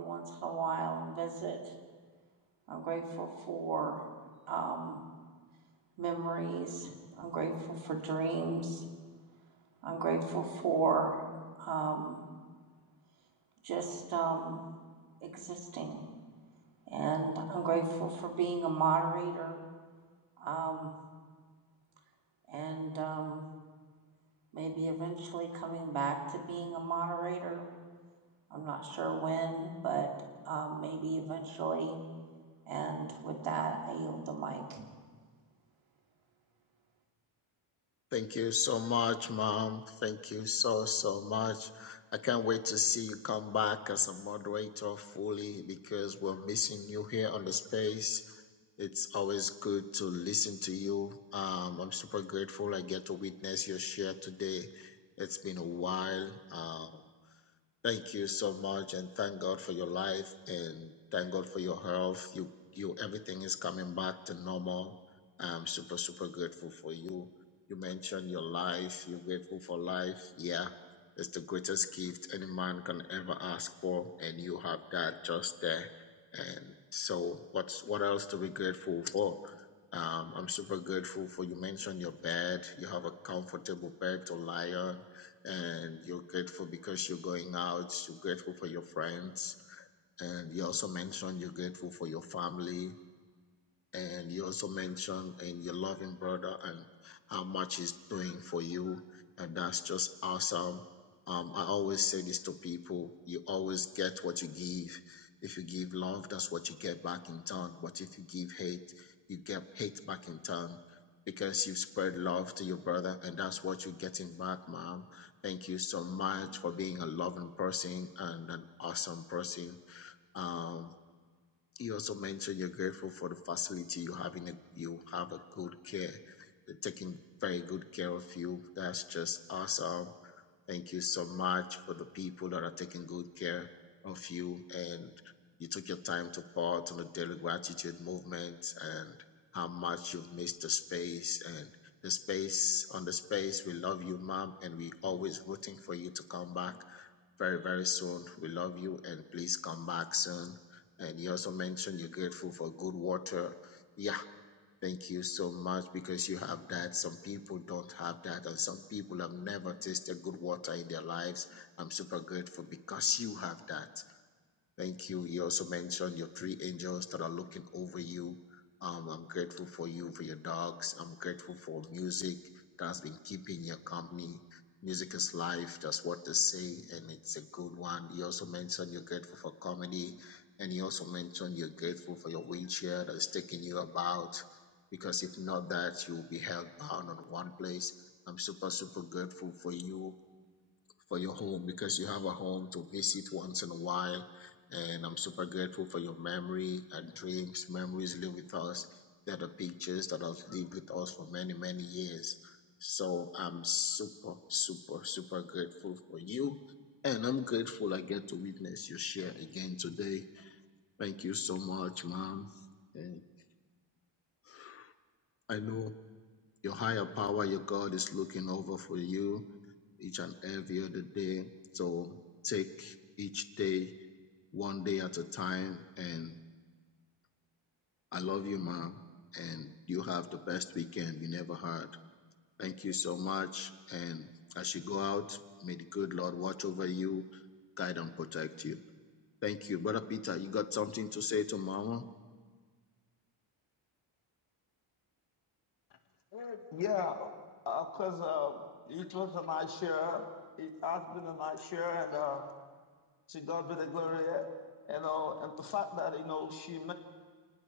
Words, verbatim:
once in a while and visit. I'm grateful for um, memories. I'm grateful for dreams. I'm grateful for um, just um, existing. And I'm grateful for being a moderator um, and um, maybe eventually coming back to being a moderator. I'm not sure when, but um, maybe eventually. And with that, I yield the mic. Thank you so much, Mom. Thank you so, so much. I can't wait to see you come back as a moderator fully, because we're missing you here on the space. It's always good to listen to you. Um, I'm super grateful I get to witness your share today. It's been a while. Um, thank you so much, and thank God for your life, and thank God for your health. You, you, everything is coming back to normal. I'm super, super grateful for you. You mentioned your life. You're grateful for life. Yeah, it's the greatest gift any man can ever ask for, and you have that just there. And so, what's what else to be grateful for? Um, I'm super grateful for you mentioned your bed. You have a comfortable bed to lie on, and you're grateful because you're going out. You're grateful for your friends, and you also mentioned you're grateful for your family, and you also mentioned and your loving brother and how much he's doing for you, and that's just awesome. um I always say this to people: you always get what you give. If you give love, that's what you get back in turn. But if you give hate, you get hate back in turn, because you've spread love to your brother, and that's what you're getting back, Mom. Thank you so much for being a loving person and an awesome person. um you also mentioned you're grateful for the facility you have in a, you have a good care. They're taking very good care of you. That's just awesome. Thank you so much for the people that are taking good care of you, and you took your time to part on the daily gratitude movement, and how much you've missed the space and the space on the space. We love you, Mom, and we always rooting for you to come back very, very soon. We love you, and please come back soon. And you also mentioned you're grateful for good water. Yeah, thank you so much, because you have that. Some people don't have that, and some people have never tasted good water in their lives. I'm super grateful because you have that. Thank you. You also mentioned your three angels that are looking over you. Um, I'm grateful for you, for your dogs. I'm grateful for music that's been keeping your company. Music is life, that's what they say, and it's a good one. You also mentioned you're grateful for comedy, and you also mentioned you're grateful for your wheelchair that is taking you about, because if not that, you will be held bound on one place. I'm super, super grateful for you, for your home, because you have a home to visit once in a while. And I'm super grateful for your memory and dreams. Memories live with us. They're the pictures that have lived with us for many, many years. So I'm super, super, super grateful for you. And I'm grateful I get to witness your share again today. Thank you so much, Mom. And I know your higher power, your God, is looking over for you each and every other day. So take each day one day at a time. And I love you, Mom. And you have the best weekend you never had. Thank you so much. And as you go out, may the good Lord watch over you, guide and protect you. Thank you. Brother Peter, you got something to say to Mama? Yeah, because uh, uh, it was a nice share. It has been a nice share, and uh, to God be the glory. You know, and the fact that you know she met.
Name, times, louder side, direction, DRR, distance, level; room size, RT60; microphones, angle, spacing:
voice 1, 0.0-1.6 2.7-4.0 4.5-5.0 6.0-8.8 9.8-11.2 11.6-12.2 13.6-14.6 15.2-16.0 16.9-19.6 20.4-20.9 22.5-23.4 24.5-27.6 28.5-30.1 30.4-32.0 32.7-34.8, right 5 dB, 75° right, 2 dB, 3.1 m, -34 dB
voice 2, 38.1-48.4 48.8-57.0 57.8-62.5 62.7-64.9 65.4-67.3 67.7-70.7 71.2-75.9 76.3-79.7 79.9-89.9 90.2-92.9 93.9-100.8 101.3-110.8 111.3-120.9 121.8-126.3 126.7-130.3 130.7-133.7 134.0-135.1 135.6-139.2 139.5-141.7 142.0-147.1 147.4-154.3 154.8-163.9 164.8-168.4 168.8-172.4 172.8-184.4 185.0-187.9 188.3-190.1 191.1-198.9 199.3-206.6 207.0-210.6 211.0-212.6 212.9-213.2 214.5-214.9 215.5-215.9 216.6-219.4 220.0-222.2 222.4-223.9 224.5-226.4 228.1-229.0 229.3-231.9 232.6-234.3 234.5-237.4 237.8-238.8 239.4-242.0, left 7 dB, 30° left, 13 dB, 0.8 m, -37 dB
voice 3, 246.3-247.3 247.7-248.6 248.9-250.2 250.6-252.5 253.3-254.5 254.9-256.9, left 7 dB, 55° left, 6 dB, 1.8 m, -36 dB
30.0 x 19.0 x 4.8 m, 1.5 s
cardioid pair, 170°, 48 cm